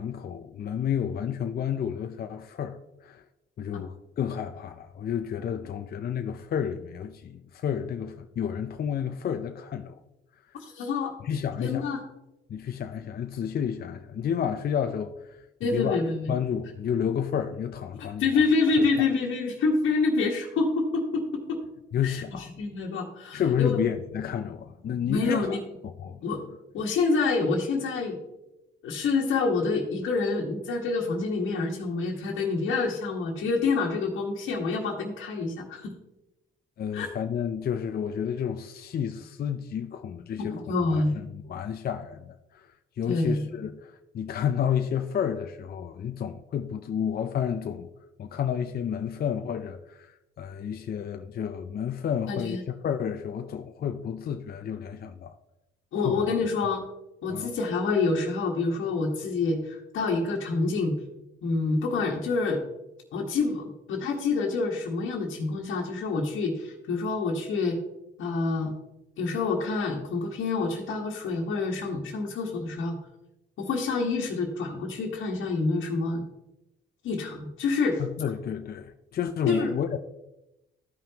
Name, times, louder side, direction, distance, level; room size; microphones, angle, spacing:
voice 1, 0.0-3.2 3.6-10.0 11.2-11.9 12.5-16.0 16.3-18.4 18.8-19.1 21.9-22.8 23.3-26.4 36.8-42.7 43.0-47.9 48.2-55.3 55.9-56.2 57.3-57.5 78.0-80.0, left 8 dB, 50° left, 0.6 m, -31 dB
voice 2, 10.7-11.1 11.6-12.0 15.6-16.3 18.2-21.6 22.0-22.2 22.6-23.9 25.1-25.6 26.2-26.4 26.7-28.2 28.8-35.9 36.9-37.1 40.4-41.2 43.1-43.4 52.3-52.6 55.9-56.8 57.2-60.9 61.4-62.6 63.1-67.8 68.2-68.7 69.2-72.9 73.6-76.2 77.0-78.0 79.5-79.7, left 3 dB, 80° left, 1.6 m, -27 dB
14.0 x 5.7 x 2.9 m
cardioid pair, 90°, 20 cm